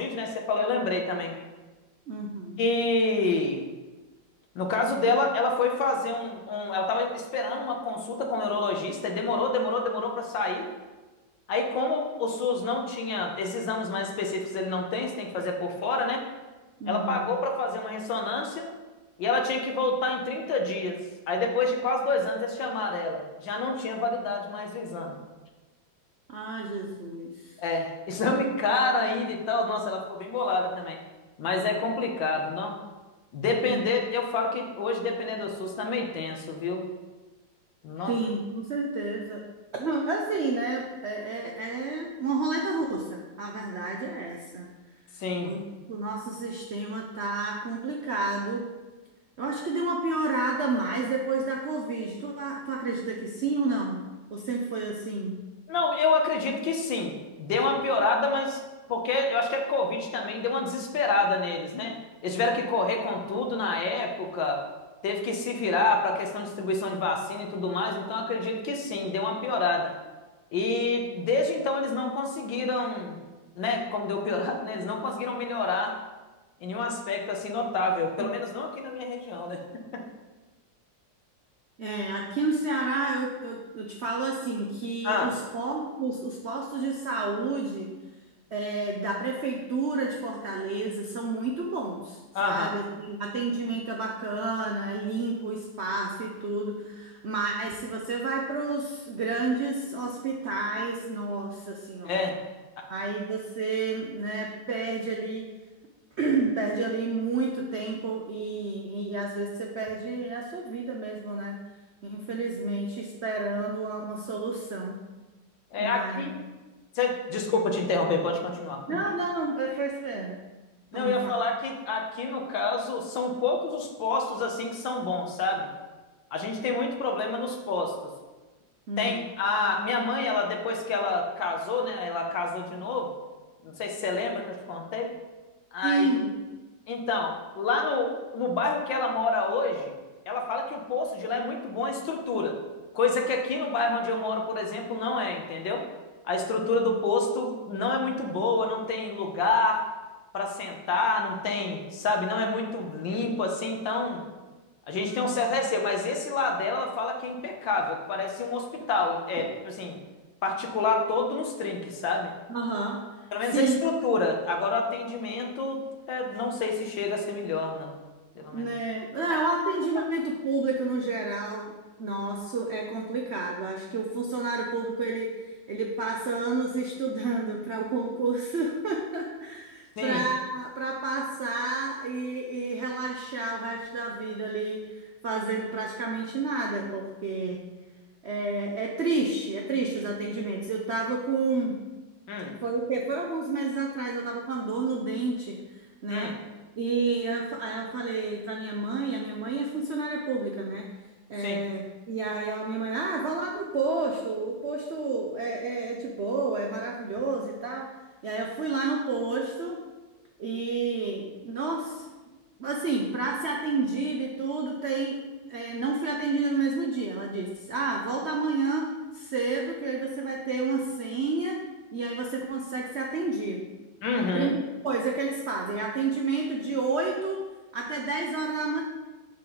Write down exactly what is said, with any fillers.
né? Você falou, eu lembrei também. Uhum. E no caso dela, ela foi fazer um, um ela estava esperando uma consulta com o neurologista, e demorou, demorou, demorou para sair. Aí como o SUS não tinha, esses exames mais específicos ele não tem, você tem que fazer por fora, né? Ela uhum. pagou para fazer uma ressonância e ela tinha que voltar em trinta dias. Aí depois de quase dois anos eles chamaram ela, já não tinha validade mais do exame. Ai, Jesus. É, exame caro ainda e tal, nossa, ela ficou bem bolada também. Mas é complicado, não? Depender, eu falo que hoje depender do SUS tá meio tenso, viu? Nossa. Sim, com certeza. Não, assim, né? É, é, é uma roleta russa. A verdade é essa. Sim. O, o nosso sistema tá complicado. Eu acho que deu uma piorada mais depois da Covid. Tu, tu acredita que sim ou não? Ou sempre foi assim? Não, eu acredito que sim. Deu uma piorada, mas porque eu acho que a Covid também deu uma desesperada neles, né? Eles tiveram que correr com tudo na época. Teve que se virar para a questão de distribuição de vacina e tudo mais, então eu acredito que sim, deu uma piorada. E desde então eles não conseguiram, né, como deu piorada, né, eles não conseguiram melhorar em nenhum aspecto assim notável, pelo menos não aqui na minha região, né? É, aqui no Ceará eu, eu, eu te falo assim, que ah. os, postos, os postos de saúde É, da prefeitura de Fortaleza são muito bons, sabe? Ah. Atendimento é bacana, é limpo o espaço e tudo, mas se você vai para os grandes hospitais, nossa senhora, é. aí você, né, perde ali, perde ali muito tempo e, e às vezes você perde a sua vida mesmo, né? Infelizmente, esperando uma, uma solução. É aqui. Você, desculpa te interromper, pode continuar. Não, não, não, foi esperando. Não, eu ia falar que aqui no caso são poucos os postos assim que são bons, sabe? A gente tem muito problema nos postos. Hum. Tem a minha mãe, ela depois que ela casou, né? Ela casou de novo. Não sei se você lembra que eu te contei. Aí, hum. então, lá no, no bairro que ela mora hoje, ela fala que o posto de lá é muito bom a estrutura. Coisa que aqui no bairro onde eu moro, por exemplo, não é, entendeu? A estrutura do posto não é muito boa, não tem lugar para sentar, não tem, sabe, não é muito limpo assim, então a gente tem um certo receio, mas esse lá dela fala que é impecável, que parece um hospital, é, assim, particular todo nos trinques, sabe? Uhum. Pelo menos Sim. a estrutura, agora o atendimento, é, não sei se chega a ser melhor, não. Pelo menos. É, o atendimento público no geral, nosso, é complicado, acho que o funcionário público, ele Ele passa anos estudando para o concurso para passar e, e relaxar o resto da vida ali fazendo praticamente nada, porque é, é triste, é triste os atendimentos. Eu estava com, hum. foi, foi alguns meses atrás, eu estava com a dor no dente, né? Hum. E eu, aí eu falei para minha mãe, a minha mãe é funcionária pública, né? É, e aí a minha mãe, ah, vai lá pro posto, o posto é, é, é de boa, é maravilhoso e tal. E aí eu fui lá no posto e, nossa, assim, para ser atendida e tudo, tem, é, não fui atendida no mesmo dia. Ela disse, ah, volta amanhã cedo, que aí você vai ter uma senha e aí você consegue ser atendido. Uhum. Coisa que eles fazem, atendimento de oito até dez horas da manhã.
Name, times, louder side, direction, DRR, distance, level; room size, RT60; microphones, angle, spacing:
voice 1, 0.0-1.4 2.6-3.7 4.6-10.7 11.5-16.3 16.9-18.7 19.2-21.0 21.3-25.2 27.6-31.0 31.4-32.8 33.3-36.8 37.8-38.1 45.2-45.5 55.7-58.6 58.9-64.6 65.0-69.9 70.5-73.2 73.6-76.0 76.6-79.6 79.9-80.0 85.0-85.3 92.4-92.8 102.0-102.4 115.7-116.3 117.0-119.0 120.9-125.7 126.3-128.1 129.0-133.1 133.6-135.1 135.7-136.1 136.9-139.9 140.3-142.6 143.0-145.8 146.2-149.8 150.3-154.2 154.9-160.0 160.4-162.3 163.3-165.8 166.1-168.0 168.4-168.7 169.3-169.4 180.0-180.2 192.3-192.6 196.1-196.4 201.4-201.6 224.0-224.5, left 3 dB, 80° left, 2 dB, 1.7 m, -28 dB
voice 2, 2.1-2.6 16.8-17.3 26.3-27.6 33.6-33.8 38.0-39.5 39.7-44.7 45.4-45.6 45.9-48.7 49.4-54.0 54.3-55.4 78.2-78.3 81.8-88.0 88.5-102.2 102.9-105.5 106.2-111.6 112.0-115.0 115.8-116.3 118.9-120.4 120.9-121.3 128.9-129.2 135.8-136.4 155.0-155.3 159.4-159.5 162.5-163.8 168.5-171.7 172.0-187.6 188.2-191.8 192.6-195.6 196.0-196.4 196.8-200.9 201.3-207.9 208.2-209.8 210.4-212.1 212.6-215.2 215.5-218.9 219.1-221.6 221.9-223.6 224.3-224.5 224.8-227.4 227.7-228.8, right 3 dB, 80° right, 1 dB, 0.6 m, -30 dB
7.3 x 5.8 x 3.8 m, 1.2 s
omnidirectional pair, 2.0 m